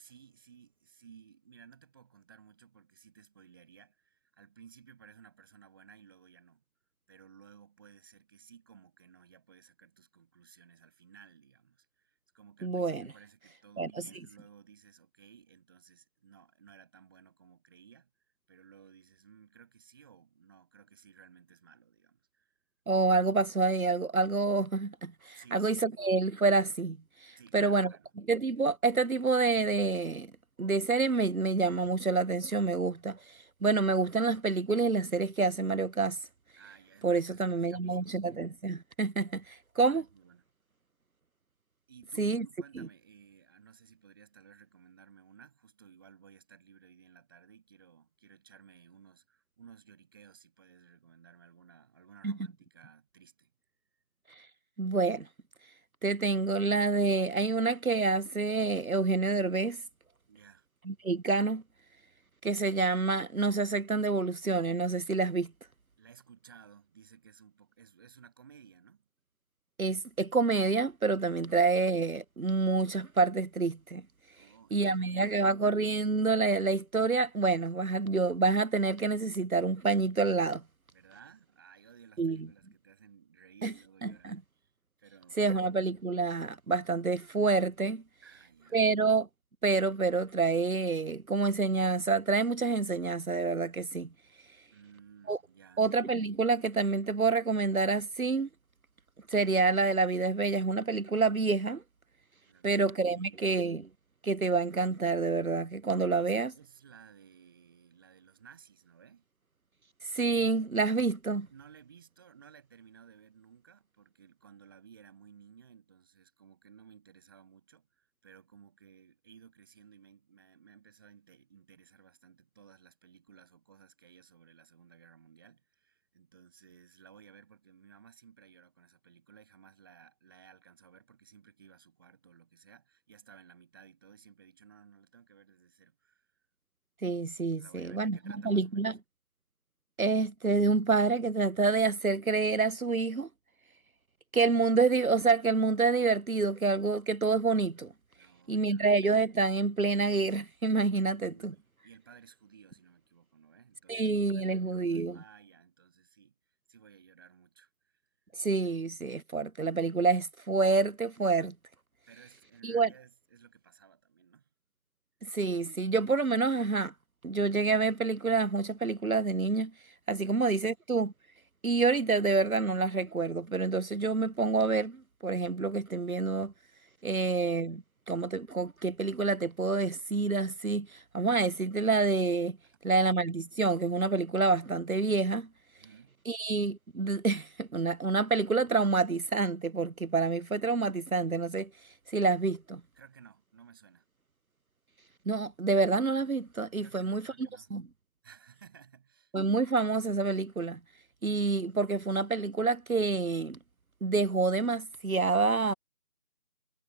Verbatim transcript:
Sí, sí, sí. Mira, no te puedo contar mucho porque sí te spoilearía. Al principio parece una persona buena y luego ya no. Pero luego puede ser que sí, como que no. Ya puedes sacar tus conclusiones al final, digamos. Es como que al principio Bueno, parece que todo bueno, bien, sí, sí. luego dices, ok, entonces no, no era tan bueno como creía. Pero luego dices, "Mm, creo que sí o no, creo que sí realmente es malo, digamos. O algo pasó ahí, algo, algo, Sí, algo sí, hizo que él fuera así. sí, Pero claro, bueno, claro. este tipo, este tipo de, de, de series me, me llama mucho la atención, me gusta. Bueno, me gustan las películas y las series que hace Mario Casas. Ah, ya, Por eso esa es, también me es llama mucho buenísima. la atención. ¿Cómo? Es muy buena. Y tú, Sí, tú sí. cuéntame, eh, ah, no sé si podrías tal vez recomendarme una, justo igual voy a estar libre hoy día en la tarde y quiero, quiero echarme unos, unos lloriqueos, si puedes recomendarme alguna, alguna romántica triste. Bueno, te tengo la de, hay una que hace Eugenio Derbez, Ya, mexicano, que se llama No se aceptan devoluciones, no sé si la has visto. la he escuchado, dice que es un poco, es, es una comedia, ¿no? Es, es comedia, pero también trae muchas partes tristes. Oh, Y a ya, medida que va corriendo la, la historia, bueno, vas a, yo, vas a tener que necesitar un pañito al lado. ¿verdad? Ay, odio las Sí. películas que te hacen reír y luego llorar, Sí, pero, es una película bastante fuerte, ah, ya, pero, pero, pero trae como enseñanza, trae muchas enseñanzas, de verdad que sí. mm, O- ya, Otra película que también te puedo recomendar así sería la de La vida es bella. Es una película vieja, La vida pero es bella. créeme que, que te va a encantar, de verdad, que cuando la Es, veas, es la de, la de los nazis, ¿no ve? sí, la has visto. No la he visto, no la he terminado de ver nunca, porque cuando la vi era muy niño, entonces como que no me interesaba mucho, pero como que he ido creciendo y me, ha me ha- me ha empezado a inte- interesar bastante todas las películas o cosas que haya sobre la Segunda Guerra Mundial. Entonces la voy a ver porque mi mamá siempre ha llorado con esa película y jamás la, la he alcanzado a ver porque siempre que iba a su cuarto o lo que sea, ya estaba en la mitad y todo y siempre he dicho, no, no, no, la tengo que ver desde cero. Sí, sí, La voy a sí. ver. ¿De Bueno, qué es una trata más o película menos? este, de un padre que trata de hacer creer a su hijo que el mundo es, di- o sea, que el mundo es divertido, que algo, que todo es bonito. No, Y ya. mientras ellos están en plena guerra, imagínate tú. Uy, y el padre es judío, si no me equivoco, ¿no? ¿Eh? Entonces, Sí, él es tremendo mal. judío. Ah, ya, entonces sí, sí voy a llorar mucho. Sí, sí, es fuerte. La película es fuerte, fuerte. Pero es, en Y bueno, realidad es, es lo que pasaba también, ¿no? sí, sí, yo por lo menos, ajá, yo llegué a ver películas, muchas películas de niña, así como dices tú, y ahorita de verdad no las recuerdo, pero entonces yo me pongo a ver, por ejemplo, que estén viendo, eh, ¿cómo te, co- qué película te puedo decir así? Vamos a decirte la de, la de La Maldición, que es una película bastante vieja, Ujú. y d- una, una película traumatizante, porque para mí fue traumatizante, no sé si la has visto. Creo que no, no me suena. No, de verdad no la has visto y Creo fue que no, muy creo que no. famosa. Fue muy famosa esa película. Y porque fue una película que dejó demasiada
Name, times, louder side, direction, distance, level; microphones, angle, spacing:
voice 1, 0.0-6.6 7.1-18.1 18.5-22.5 25.3-26.0 27.4-28.1 36.6-38.2 39.7-40.4 41.9-53.5 60.3-60.7 66.0-69.0 74.3-75.6 80.9-84.4 85.0-85.6 88.2-88.9 94.7-95.8 102.4-103.6 106.2-109.2 111.5-117.9 118.2-136.2 137.5-139.0 148.1-148.9 151.1-156.3 156.7-157.7 162.1-164.5 170.2-170.5 177.0-177.2 182.6-182.8 185.8-186.2 192.9-194.1 196.8-197.7 198.2-199.3, right 8 dB, 15° right, 6.8 m, -57 dB
voice 2, 12.6-13.0 13.8-13.9 22.9-27.9 28.3-30.3 30.6-36.2 37.0-40.0 42.2-42.4 52.2-52.3 54.4-54.5 54.8-55.3 56.0-59.8 60.9-61.6 62.4-65.5 69.8-74.0 74.7-80.6 82.2-82.4 83.6-83.7 84.0-84.4 85.4-88.0 88.7-89.3 89.6-94.1 95.3-95.4 95.8-98.5 99.3-101.8 102.6-103.9 104.2-106.5 110.1-111.5 137.0-138.2 138.4-138.9 140.0-143.3 144.3-147.9 148.5-151.3 153.9-155.2 158.4-161.5 162.6-162.9 165.3-166.9 167.2-169.7 170.1-171.1 171.6-176.5 177.0-182.6 182.8-185.5 186.3-191.7 192.1-192.8 195.3-197.2 197.7-197.8 199.3-200.8 201.2-203.6 204.0-205.7, right 4 dB, 80° right, 1.0 m, -28 dB
figure-of-eight pair, 165°, 42 cm